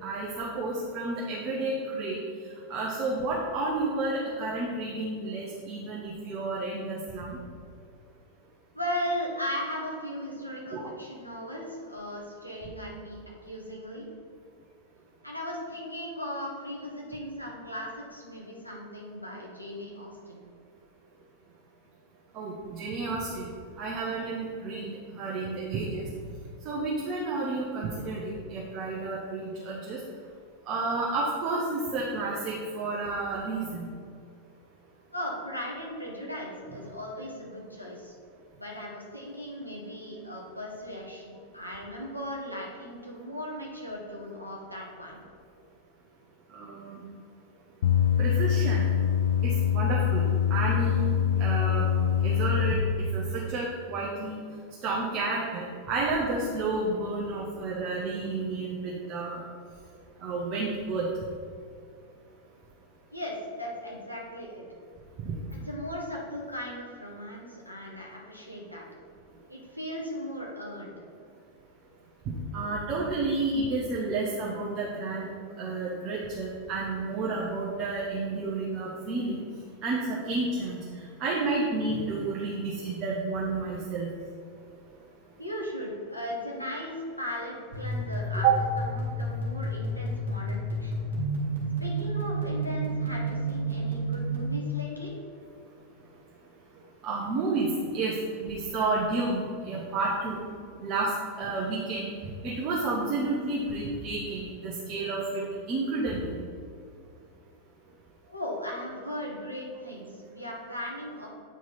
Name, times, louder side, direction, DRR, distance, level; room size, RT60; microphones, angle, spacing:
voice 1, 0.0-2.2 2.7-7.4 10.7-10.9 22.3-23.5 23.8-26.1 26.6-30.0 30.7-33.9 36.7-36.8 46.5-47.0 48.2-48.8 49.4-51.1 51.4-51.9 52.2-54.4 54.8-59.4 60.2-61.1 65.2-65.3 72.3-75.3 75.6-79.4 79.8-84.1 88.4-88.5 97.0-98.1 98.4-100.5 100.8-101.1 101.4-102.1 102.4-106.3, right 3 dB, 35° right, -5 dB, 1.1 m, -31 dB
voice 2, 8.7-14.1 15.2-20.4 35.1-38.1 38.6-45.2 63.1-64.6 65.5-68.8 69.5-70.9 85.4-88.4 88.8-91.0 91.8-95.1 108.3-111.3, equal, 90° left, -3 dB, 1.4 m, -37 dB
sound 1, 47.8-52.7, left 9 dB, 60° left, 0.5 m, -24 dB
sound 2, 87.7-94.6, right 1 dB, 65° right, 1.9 m, -31 dB
8.7 x 4.6 x 4.2 m, 2.4 s
figure-of-eight pair, 90°, 0 cm